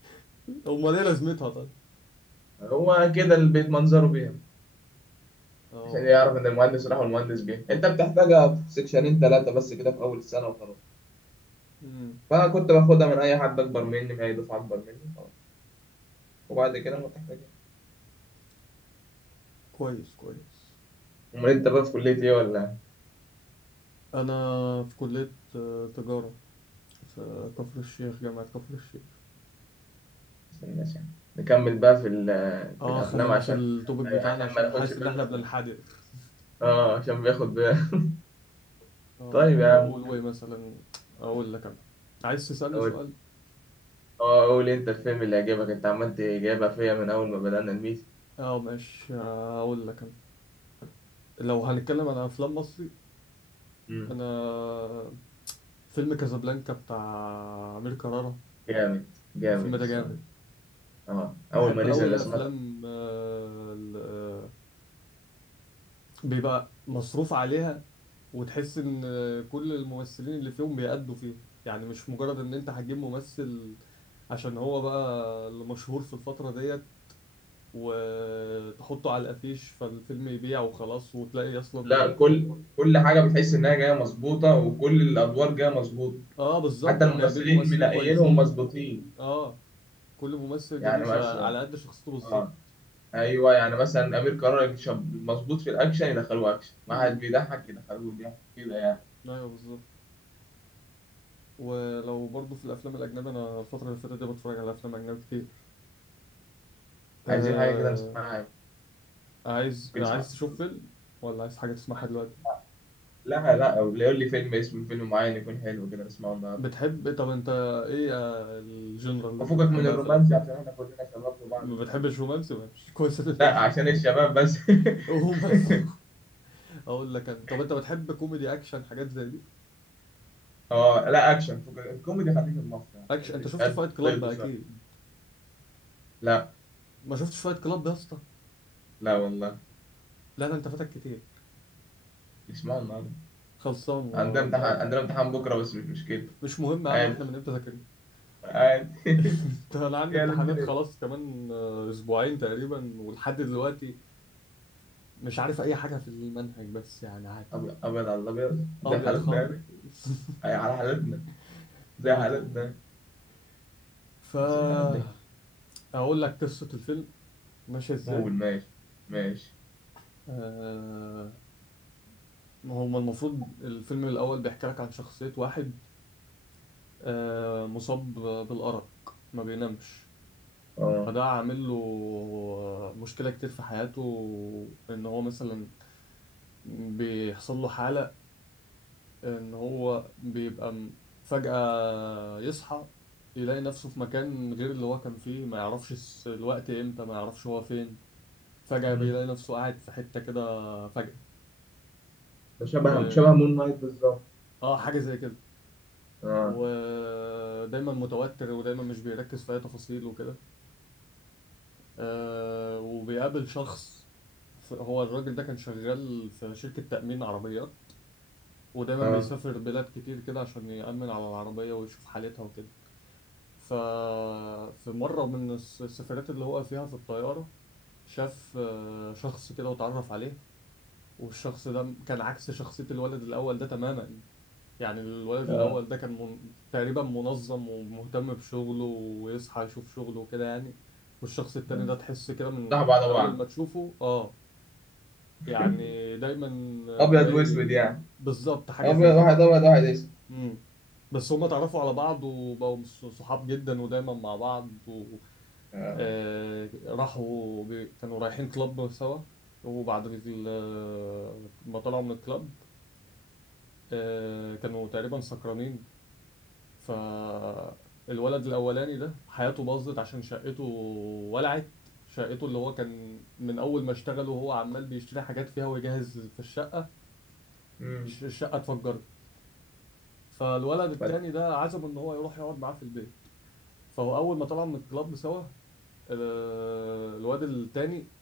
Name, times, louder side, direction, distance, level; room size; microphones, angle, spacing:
voice 1, 0.5-1.7 5.7-6.3 11.8-12.2 19.7-20.4 24.1-25.3 25.5-26.3 27.2-28.9 32.8-36.2 39.2-40.8 41.2-41.8 42.2-43.1 48.4-50.1 50.8-50.9 51.4-52.9 54.1-55.2 55.9-58.4 59.6-60.2 61.5-64.5 66.2-67.8 68.3-71.4 71.7-73.8 74.3-76.8 77.7-82.1 86.4-88.4 89.2-89.5 90.2-92.4 96.9-97.2 99.2-99.8 101.6-105.4 107.2-108.2 109.4-110.9 111.2-112.3 116.6-120.4 121.6-123.5 125.1-125.7 126.5-129.4 133.1-134.8 137.0-138.2 140.4-141.2 143.6-144.7 146.4-147.8 149.2-153.9 155.2-157.4 158.8-160.4 161.4-162.7 164.2-165.2 165.9-167.1 167.7-168.3 170.3-171.4 172.1-172.2 172.6-175.7 177.0-178.8 179.3-180.0 181.1-185.7 186.6-188.1 189.2-190.9 191.3-192.8 193.4-198.0 198.7-201.1 202.8-203.3 204.6-205.3 206.4-210.4 212.0-213.9 214.6-217.7 218.7-222.7 223.7-227.5 228.1-230.3 231.2-234.2 234.8-240.7 241.2-242.8 243.1-244.3 245.5-247.7 248.2-249.1 250.3-250.6 251.1-255.2 255.9-259.2 259.6-262.5 263.9-265.8 266.9-267.7 268.1-271.6 272.1-276.8 278.1-279.0 280.4-283.1 284.0-285.5 286.1-288.0, left 1 dB, 25° left, 0.8 m, -32 dB
voice 2, 2.6-4.4 5.9-10.7 12.3-15.3 16.5-17.4 21.3-22.8 30.6-33.6 34.1-35.1 36.6-38.1 39.3-39.9 42.7-42.9 44.2-48.0 53.9-54.1 58.7-59.0 59.3-60.1 61.1-62.4 81.9-86.2 86.9-89.1 90.8-91.5 92.2-92.5 93.1-96.6 96.9-99.0 107.3-108.5 110.0-110.2 111.9-112.0 112.4-112.6 113.3-116.6 119.4-121.8 123.4-125.1 125.5-125.8 127.5-127.6 130.7-133.1 133.6-133.8 134.0-134.3 136.2-136.5 139.0-139.5 142.5-143.1 144.1-146.3 146.9-147.2 148.4-149.5 150.1-150.7 157.5-159.6 160.4-161.2 162.0-162.7 164.6-165.0 168.1-168.6 169.1-169.5 180.8-181.1 198.9-199.1 202.6-204.2 206.2-206.6 219.0-219.3 235.5-235.8 241.7-241.9 242.7-243.3 245.4-245.8 247.0-248.0 248.8-250.1 255.7-256.0 277.8-278.2 281.0-281.1, equal, ahead, 0.4 m, -23 dB
3.4 x 3.1 x 4.0 m
head